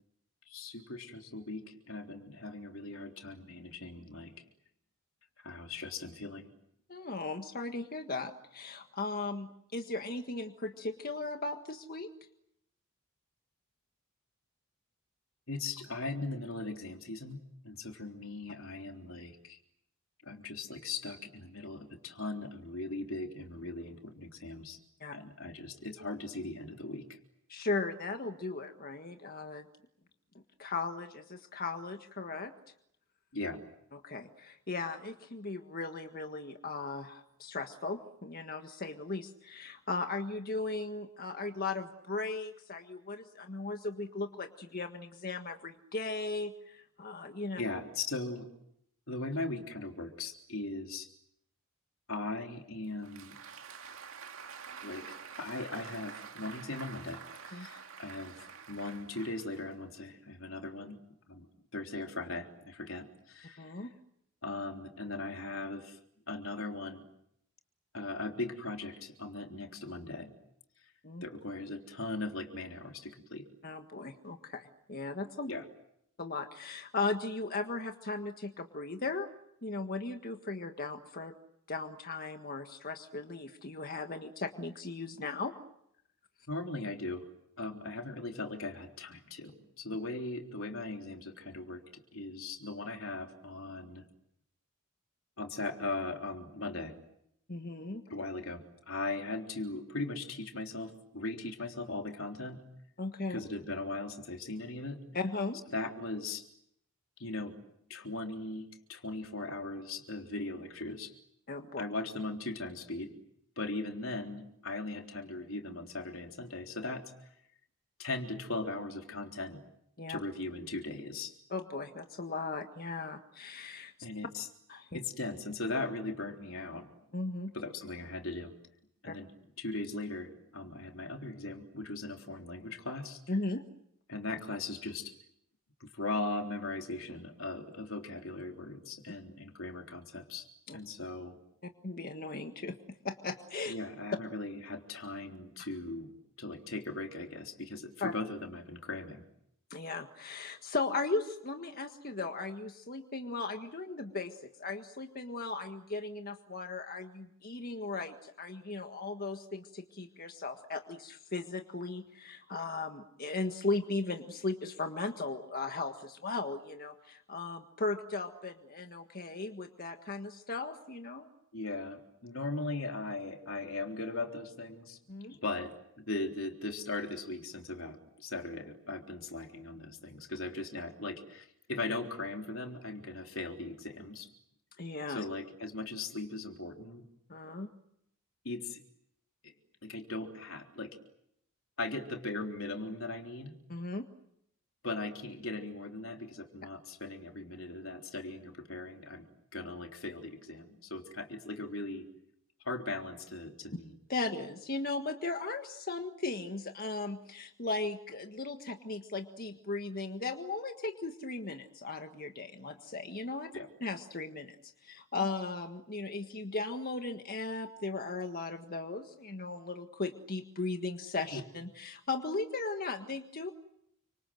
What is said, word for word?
Super stressful week, and I've been having a really hard time managing like how stressed I'm feeling. Oh, I'm sorry to hear that. Um, is there anything in particular about this week? It's I'm in the middle of exam season, and so for me, I am like I'm just like stuck in the middle of a ton of really big and really important exams, Yeah, and I just it's hard to see the end of the week. sure, that'll do it, right? Uh, college, is this college, correct? Yeah. Okay. Yeah, it can be really, really uh stressful, you know, to say the least. Uh, are you doing uh, are a lot of breaks? Are you what is I mean, what does the week look like? Do you have an exam every day? Uh, you know, Yeah, so the way my week kind of works is I am like I I have one exam on Monday. I have one two days later on Wednesday. I have another one um, Thursday or Friday. I forget. Mhm. Um, and then I have another one, uh, a big project on that next Monday Mm. that requires a ton of like man hours to complete. Oh boy. Okay. Yeah, that's a Yeah. a lot. Uh, do you ever have time to take a breather? You know, what do you do for your down for downtime or stress relief? Do you have any techniques you use now? Normally I do. Um, I haven't really felt like I've had time to. So the way the way my exams have kind of worked is the one I have on on Sat uh, on Monday Mhm. a while ago. I had to pretty much teach myself, reteach myself all the content Okay. because it had been a while since I've seen any of it. Uh-huh. So that was, you know, twenty twenty four hours of video lectures. Oh boy. I watched them on two times speed, but even then, I only had time to review them on Saturday and Sunday. So that's ten to twelve hours of content to Yeah. review in two days. Oh boy, that's a lot. Yeah. And it's it's dense. And so that really burnt me out, Mm-hmm. but that was something I had to do. And then two days later, um, I had my other exam, which was in a foreign language class. Mm-hmm. And that class is just raw memorization of, of vocabulary words and, and grammar concepts. And so, That can be annoying too. yeah, I haven't really had time to to like take a break, I guess, because it, for Right. both of them, I've been cramming. Yeah. So are you s- let me ask you though, are you sleeping well? Are you doing the basics? Are you sleeping well? Are you getting enough water? Are you eating right? Are you, you know, all those things to keep yourself at least physically um and sleep even sleep is for mental uh, health as well, you know. Um perked up and and okay with that kind of stuff, you know? Yeah, normally I I am good about those things, Mhm. but the the the start of this week since about Saturday, I've been slacking on those things because I've just not like if I don't cram for them, I'm gonna fail the exams. Yeah. So like as much as sleep is important, Uh, it's it, like I don't have like I get the bare minimum that I need, mhm. but I can't get any more than that because if I'm not spending every minute of that studying or preparing, I'm gonna like fail the exam. So it's kind it's like a really hard balance to to meet. That is, you know, but there are some things, um, like uh, little techniques like deep breathing that will only take you three minutes out of your day, let's say. You know, everyone Yeah. has three minutes. Um, you know, if you download an app, there are a lot of those, you know, a little quick deep breathing session. Uh, believe it or not, they do.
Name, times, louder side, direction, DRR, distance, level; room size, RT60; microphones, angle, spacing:
voice 1, 0.5-4.3 5.4-6.5 15.5-17.4 17.6-19.6 20.2-24.8 25.1-27.2 33.3-33.6 47.6-48.5 49.1-51.1 52.1-53.4 54.8-57.2 57.5-61.0 61.3-61.5 61.7-63.9 64.4-66.0 66.3-67.0 67.9-70.3 71.2-73.5 75.5-75.7 86.5-87.3 87.6-94.1 95.4-97.0 98.1-102.6 103.3-105.0 105.7-106.5 107.2-107.5 107.9-111.1 111.8-113.2 113.6-117.0 118.0-119.6 120.1-121.3 124.0-124.5 124.9-126.9 127.5-128.6 129.0-129.3 129.6-133.2 134.1-135.1 135.8-140.5 140.7-141.4 143.7-146.1 146.4-149.2 171.5-175.0 175.4-184.3 185.1-187.0 188.4-188.8 189.4-189.5 189.8-191.0 191.8-193.6 194.8-202.1 202.6-204.0 213.5-213.7 221.3-221.4, left 2 dB, 75° left, 4 dB, 3.7 m, -39 dB
voice 2, 6.9-12.1 25.0-25.1 27.5-29.7 30.6-32.5 33.9-47.6 57.5-57.7 63.6-63.9 71.0-71.2 73.6-75.5 76.2-79.3 79.6-81.3 81.7-85.5 97.5-98.0 103.0-103.4 105.1-105.6 111.5-111.8 120.0-120.2 121.5-123.9 124.7-125.0 127.1-127.5 129.1-129.2 133.3-133.6 140.7-140.8 141.8-142.7 143.0-143.7 148.0-148.1 149.7-171.3 175.1-175.4 184.8-185.2 187.3-187.7 193.7-194.0 204.1-213.5 213.8-223.5, left 3 dB, 45° left, 6 dB, 1.6 m, -37 dB
Applause, 52.8-60.0, right 6 dB, 70° right, 2.3 m, -48 dB
29.5 x 26.0 x 7.8 m, 0.74 s
head